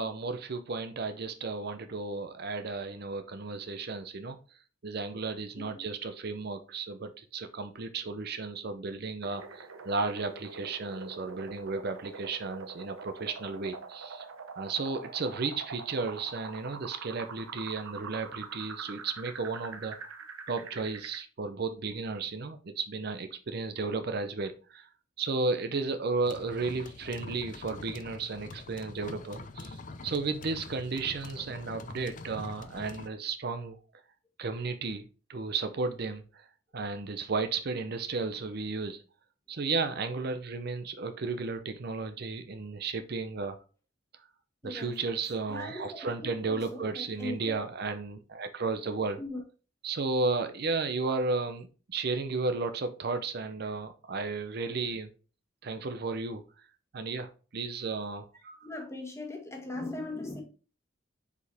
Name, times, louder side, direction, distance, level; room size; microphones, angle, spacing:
voice 1, 0.0-4.4 4.8-14.3 14.6-24.9 25.2-33.8 34.4-36.5 36.7-39.0 39.5-43.6 44.6-49.2 49.8-55.1 55.6-56.4 56.9-58.6, right 4 dB, 50° right, 0.6 m, -34 dB
filtered bass, 9.2-21.2, right 4 dB, 85° right, 0.8 m, -44 dB
sound 1, 26.2-33.1, left 3 dB, 40° left, 0.5 m, -45 dB
voice 2, 44.6-45.0 45.5-47.7 49.2-49.4 54.8-54.9 58.6-60.4, left 2 dB, 15° left, 1.4 m, -40 dB
6.9 x 4.7 x 3.4 m
head